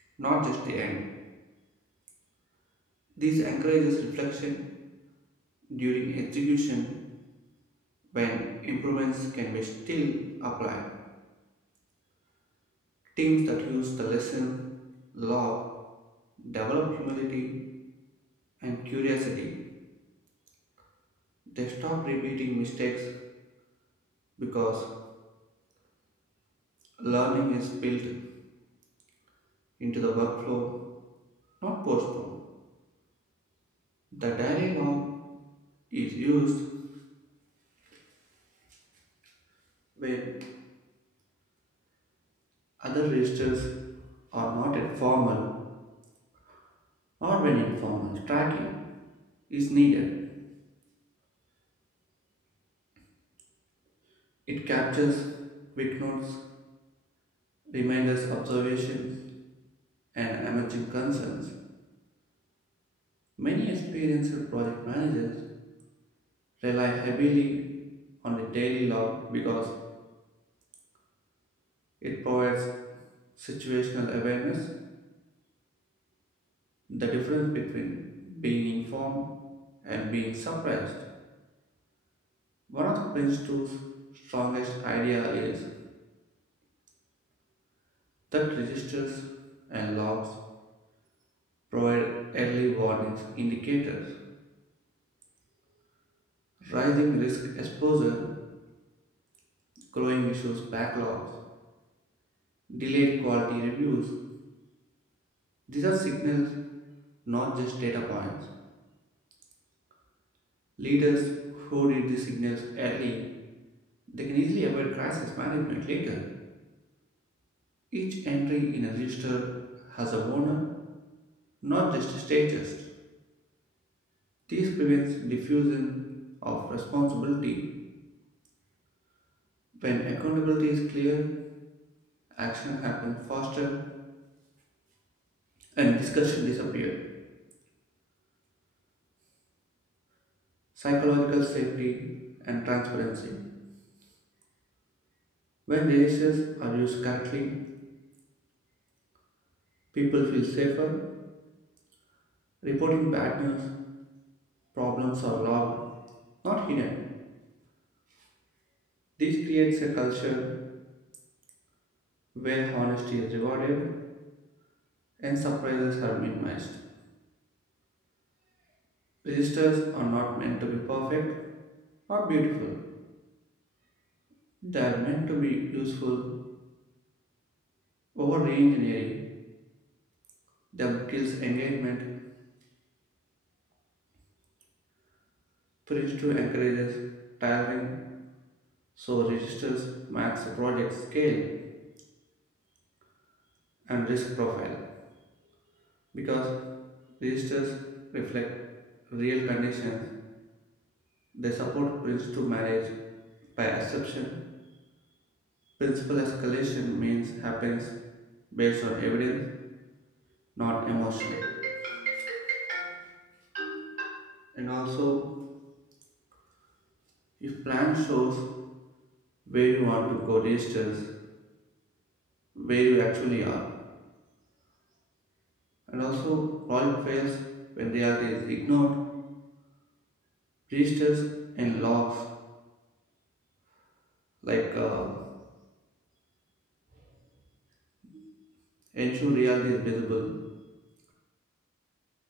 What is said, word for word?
not just the end. This encourages reflection during execution when improvements can be still applied. Teams that use the lesson log develop humility and curiosity. They stop repeating mistakes because learning is built into the workflow, not postponed. The daily log is used when other registers are not yet formal or when informal tracking is needed. It captures quick notes, reminders, observations, and emerging concerns. Many experienced project managers rely heavily on the daily log because it provides situational awareness. The difference between being informed and being suppressed. One of the Prince two's strongest idea is that registers and logs provide early warnings indicators. Rising risk exposure, growing issues backlogs, delayed quality reviews. These are signals, not just data points. Leaders who read the signals early, they can easily avoid crisis management later. Each entry in a register has a owner, not just a status. This prevents diffusion of responsibility. When accountability is clear, action happens faster and discussion disappears. Psychological safety and transparency. When registers are used correctly, people feel safer. Reporting bad news, problems are logged, not hidden. This creates a culture where honesty is rewarded and surprises are minimized. Registers are not meant to be perfect or beautiful. They are meant to be useful. Over re-engineering them kills engagement. Prince two encourages tailoring so registers match the project scale and risk profile because registers reflect real conditions. They support Prince two manage by exception. Principal escalation means happens based on evidence, not emotion. And also, if plan shows where you want to go registers, where you actually are. And also, project fails when reality is ignored. Registers and logs like uh, ensure reality is visible.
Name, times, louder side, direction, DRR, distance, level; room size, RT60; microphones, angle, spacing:
voice 1, 0.2-1.0 3.2-4.6 5.7-6.9 8.1-10.9 13.2-14.6 15.1-15.6 16.4-17.5 18.6-19.5 21.5-23.1 24.4-24.8 27.0-28.1 29.8-30.7 31.6-32.3 34.2-35.1 35.9-36.5 40.0-40.3 42.8-43.7 44.3-45.5 47.2-48.7 49.5-50.1 54.5-55.2 55.8-56.4 57.7-59.1 60.1-61.5 63.4-65.3 66.6-67.6 68.2-69.7 72.0-72.7 73.4-74.7 76.9-79.2 79.8-80.9 82.7-83.8 84.3-85.7 88.3-89.2 89.7-90.2 91.7-94.1 96.6-98.3 99.9-101.2 102.7-104.1 105.7-106.5 107.3-108.4 110.8-113.2 114.1-116.2 117.9-119.5 119.9-120.6 121.6-122.7 124.5-126.0 126.4-127.6 129.8-131.3 132.4-133.8 135.8-136.9 140.8-142.1 142.4-143.5 145.7-147.5 149.9-151.0 152.6-153.7 154.8-155.8 156.4-157.0 159.2-160.5 162.4-163.9 165.2-166.7 169.2-171.3 172.1-172.8 174.6-176.3 178.2-179.2 180.7-182.0 185.9-187.0 187.4-187.9 189.0-191.5 193.9-194.8 196.1-196.5 197.2-197.7 198.1-198.5 199.1-200.0 201.3-202.9 203.6-204.3 205.8-207.9 208.5-209.4 210.6-213.0 213.5-214.1 214.5-215.3 217.4-218.4 219.5-221.1 222.6-223.6 225.9-227.4 227.8-228.9 230.7-231.3 231.5-232.3 234.4-235.1 238.1-238.2 238.9-240.3, right 1 dB, 40° right, 0 dB, 0.5 m, -28 dB
3.6 x 3.0 x 2.5 m, 1.2 s
head